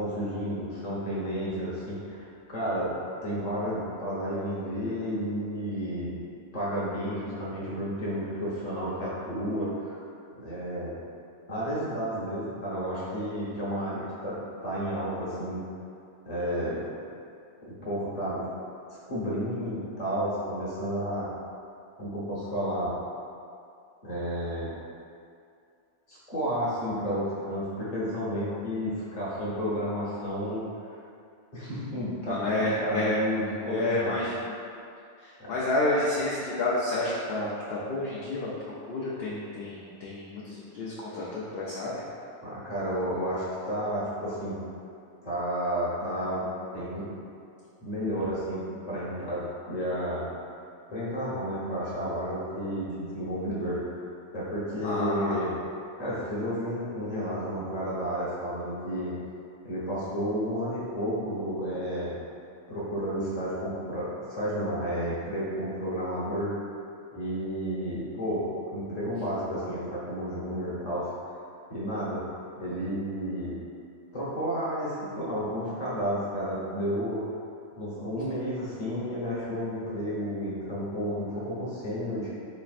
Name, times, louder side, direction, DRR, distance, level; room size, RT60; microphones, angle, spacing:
voice 1, 0.0-3.0 3.2-6.1 6.5-10.0 10.3-11.0 11.5-15.6 16.3-16.8 17.6-18.4 19.1-21.3 22.0-22.9 24.0-24.7 26.1-30.7 31.5-34.2 35.4-35.5 42.4-44.6 45.2-47.1 47.8-50.3 50.9-53.8 54.3-55.5 56.0-59.1 59.6-62.1 62.7-66.5 67.1-71.1 71.7-72.2 72.6-73.5 74.1-77.2 77.8-82.4, equal, 35° left, -8 dB, 1.0 m, -31 dB
voice 2, 32.3-33.2 33.7-34.5 35.2-38.5 38.9-42.0 54.8-55.4, left 2 dB, 65° left, -7 dB, 0.7 m, -29 dB
4.2 x 3.2 x 2.4 m, 2.5 s
omnidirectional pair, 1.3 m